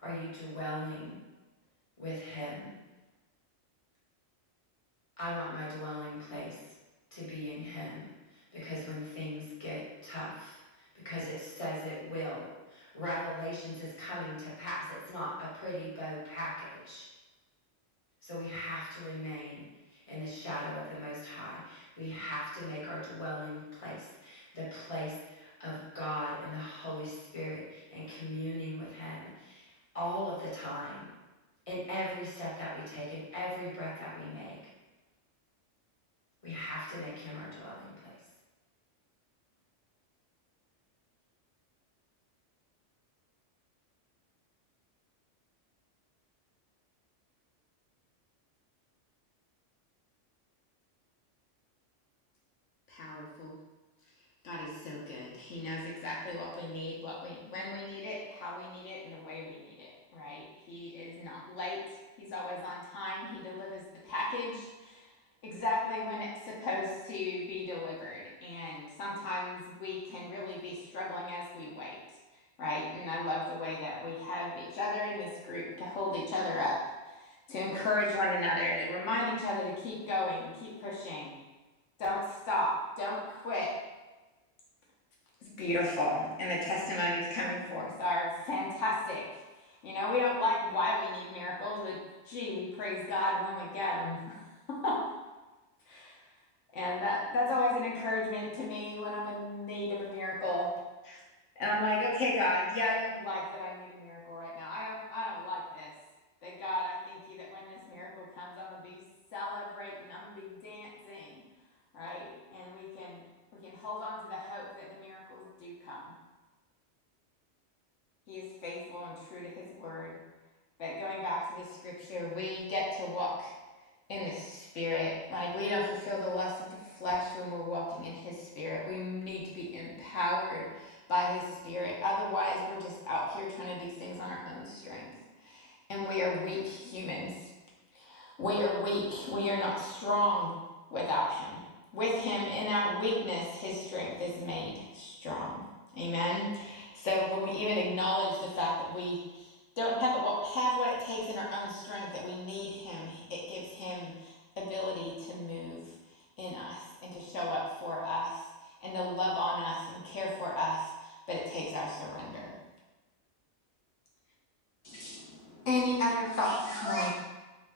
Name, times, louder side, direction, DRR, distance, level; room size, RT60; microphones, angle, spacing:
voice 1, 0.0-1.2 2.0-2.8 5.2-6.7 7.1-17.0 18.2-31.1 31.7-34.6 36.4-38.1, left 1 dB, 30° left, -8 dB, 1.1 m, -39 dB
voice 2, 52.9-53.5 54.4-61.8 62.2-65.0 65.4-72.0 72.6-76.8 77.1-81.3 82.0-83.7 85.4-89.3 89.8-92.0 92.2-95.0 95.9-96.2 96.7-100.7 101.0-101.2 101.6-105.9 106.4-109.0 109.3-111.4 111.9-113.2 113.6-116.1 118.3-120.2 120.8-123.5 124.1-135.1 135.4-137.4 137.9-140.5 140.9-141.6 141.9-145.7 145.9-155.9 156.4-158.4 158.8-162.5 165.7-166.5 166.8-167.1, left 2 dB, 85° left, -4 dB, 1.1 m, -34 dB
voice 3, 164.8-165.7 166.0-167.1, left 1 dB, 50° left, -8 dB, 1.4 m, -39 dB
3.3 x 2.1 x 3.3 m, 1.1 s
omnidirectional pair, 1.2 m